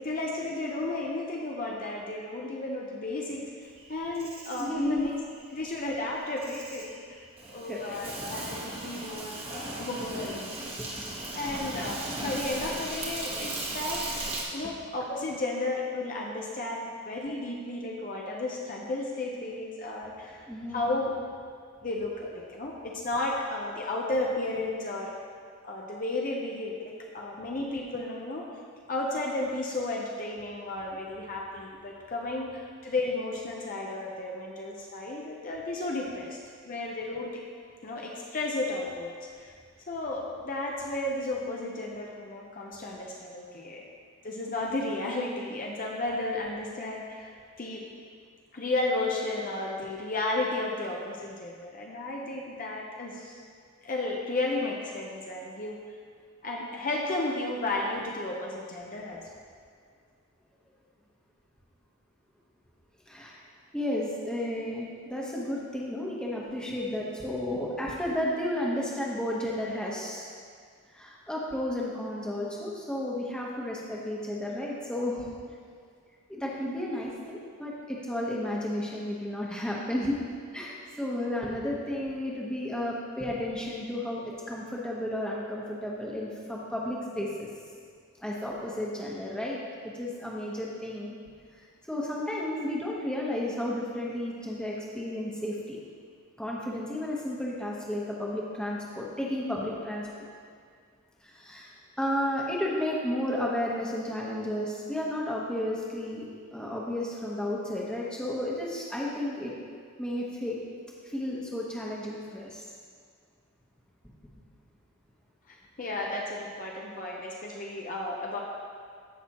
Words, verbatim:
Till yesterday, they don't know anything about that. They don't even know the basics, and um, they should adapt everything. Okay. And uh, by the end of the day, it's that you know opposite gender will understand very deeply like what are the struggles they face, or how they look like. You know, it's not uh, the outer appearance or uh, the way they behave. Like uh, many people, you know, outside they'll be so entertaining or very happy, but coming to their emotional side or their mental side, they'll be so depressed, where they won't, you know, express it outwards. So that's where this opposite gender, you know, comes to understand. Okay, this is not the reality, and somewhere they'll understand the real version or the reality of the opposite gender. And I think that is it really makes sense and give and help them give value to the opposite gender as Yes, eh, that's a good thing, no? We can appreciate that. So after that, they will understand both gender has a pros and cons also. So we have to respect each other, right? So that will be a nice thing, but it's all imagination. It will not happen. So another thing, it will be uh, pay attention to how it's comfortable or uncomfortable in fu- public spaces as the opposite gender, right? Which is a major thing. So sometimes we don't realize how differently each gender experience safety, confidence, even a simple task like a public transport, taking public transport. Uh, it would make more awareness and challenges. We are not obviously uh, obvious from the outside, right? So it is. I think it may fe- feel so challenging for us. well. Yeah, that's an important point, especially uh, about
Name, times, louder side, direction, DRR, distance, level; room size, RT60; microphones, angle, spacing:
voice 1, 0.0-5.1 5.5-7.2 7.5-10.6 11.3-14.1 14.5-20.5 20.7-21.2 21.8-25.1 25.6-28.6 28.9-36.4 36.6-37.4 37.8-39.5 39.9-43.8 44.2-47.9 48.5-53.4 53.8-55.9 56.4-59.2 115.5-118.4, left 2 dB, 40° left, -2 dB, 0.7 m, -33 dB
Insect, 3.8-14.4, right 2 dB, 25° right, 1.1 m, -37 dB
voice 2, 4.6-5.1 7.7-8.0 10.8-10.9 20.5-21.0 63.1-63.4 63.7-70.2 70.9-75.3 76.3-80.2 80.5-87.5 88.2-89.6 89.9-91.2 91.5-91.6 91.9-95.8 96.4-100.3 101.2-106.3 106.5-109.5 110.0-110.6 111.0-112.6, left 1 dB, 5° left, -4 dB, 1.1 m, -32 dB
15.5 x 6.0 x 3.0 m, 2.1 s
head